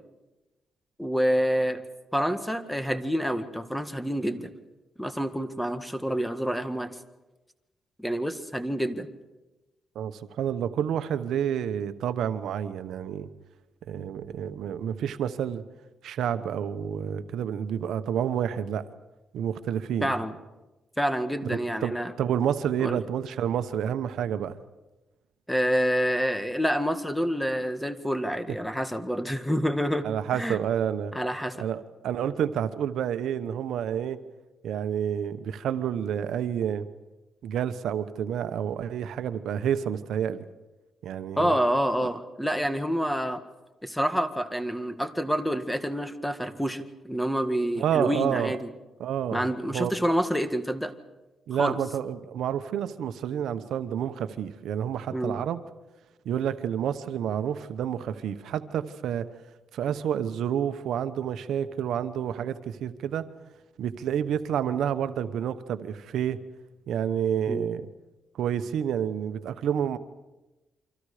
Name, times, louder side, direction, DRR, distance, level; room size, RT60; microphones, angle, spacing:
voice 1, 1.0-1.8 2.1-4.5 5.0-7.0 8.0-9.1 20.0-20.3 21.0-22.1 22.8-23.0 25.5-30.6 31.1-31.7 41.4-43.4 43.8-48.7 49.3-50.9 51.6-51.8 55.1-55.4 67.5-67.7, equal, 5° left, 9 dB, 1.8 m, -27 dB
voice 2, 9.9-13.3 13.9-15.6 16.0-18.9 19.3-20.1 21.4-24.6 30.0-31.1 31.6-34.2 34.6-36.8 37.4-40.4 41.0-41.5 47.8-48.5 49.0-49.5 49.7-49.9 51.5-55.6 56.2-59.3 59.7-63.3 63.8-66.4 66.9-67.9 68.3-70.0, right 9 dB, 80° right, 11 dB, 1.0 m, -29 dB
29.0 x 25.0 x 5.0 m, 1.1 s
cardioid pair, 85°, 0 cm